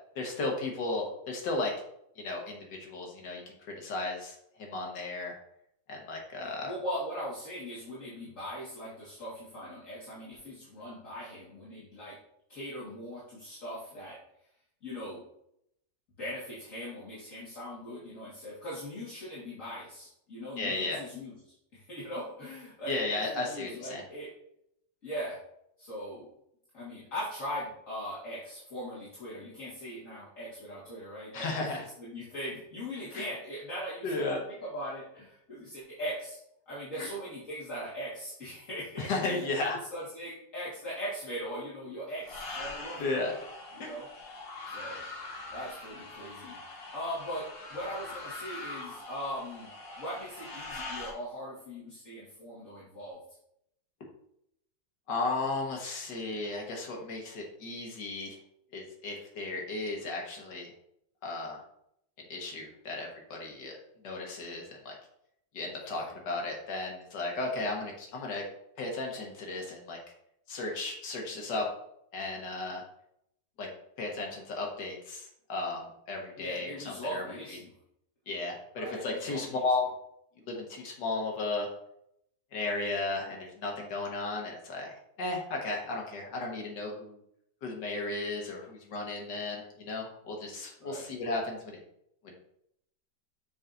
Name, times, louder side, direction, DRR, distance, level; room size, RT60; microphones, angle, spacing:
voice 1, 0.2-1.7 2.2-5.4 5.9-6.7 20.6-21.0 22.9-24.0 31.3-31.8 33.1-33.3 34.0-34.4 37.0-37.1 39.0-39.8 43.0-43.3 43.8-44.0 55.1-58.4 58.7-60.7 61.2-61.6 62.3-63.7 64.0-64.9 65.5-68.4 68.8-70.0 70.5-71.7 72.1-72.8 73.6-73.7 74.0-77.2 78.3-79.8 80.4-81.7 82.5-87.2 87.6-91.8 92.2-92.4, left 2 dB, 75° left, 0 dB, 1.9 m, -34 dB
voice 2, 6.4-12.2 12.5-14.2 14.8-15.2 16.2-21.3 21.7-24.3 25.0-25.4 25.8-26.3 26.7-36.4 36.7-39.4 39.9-43.2 43.7-44.1 44.7-45.0 45.5-46.6 46.9-53.2 65.7-66.1 76.4-77.7 78.8-79.7 90.8-91.1, equal, 45° left, -9 dB, 2.2 m, -40 dB
sound 1, 42.2-51.1, left 2 dB, 90° left, 2.1 m, -43 dB
7.1 x 5.6 x 2.6 m, 0.76 s
omnidirectional pair, 1.9 m